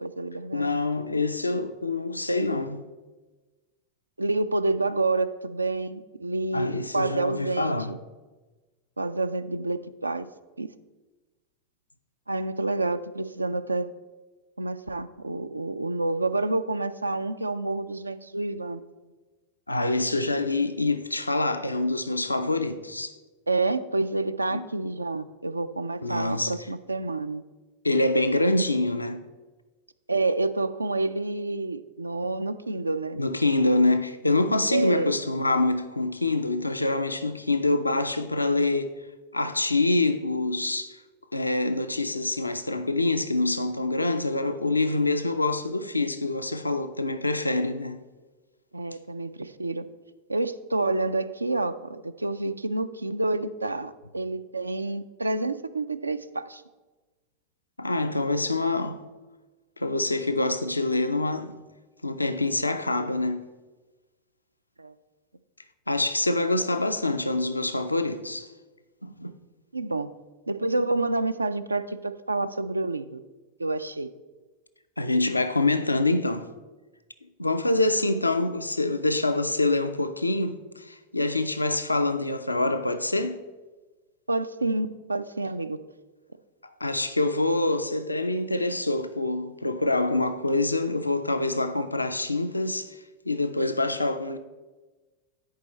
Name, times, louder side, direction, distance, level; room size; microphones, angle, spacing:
voice 1, 0.0-0.8 4.2-8.0 9.0-10.3 10.6-10.7 12.3-13.9 14.6-18.8 23.5-27.4 30.1-33.2 34.7-35.1 48.7-49.9 50.3-56.6 64.8-64.9 69.7-70.1 70.5-73.2 73.6-74.1 84.3-85.8, right 2 dB, 80° right, 0.3 m, -28 dB
voice 2, 0.5-2.8 6.5-7.9 19.7-23.1 24.5-24.6 26.0-26.5 27.8-29.2 33.1-38.9 39.3-41.0 41.3-48.0 57.8-59.0 59.8-61.6 62.0-63.4 65.9-68.5 69.0-69.4 75.0-76.5 77.4-83.4 86.6-93.0 93.3-94.4, left 2 dB, 85° left, 0.4 m, -25 dB
10.5 x 4.8 x 4.1 m
figure-of-eight pair, 90°, 0 cm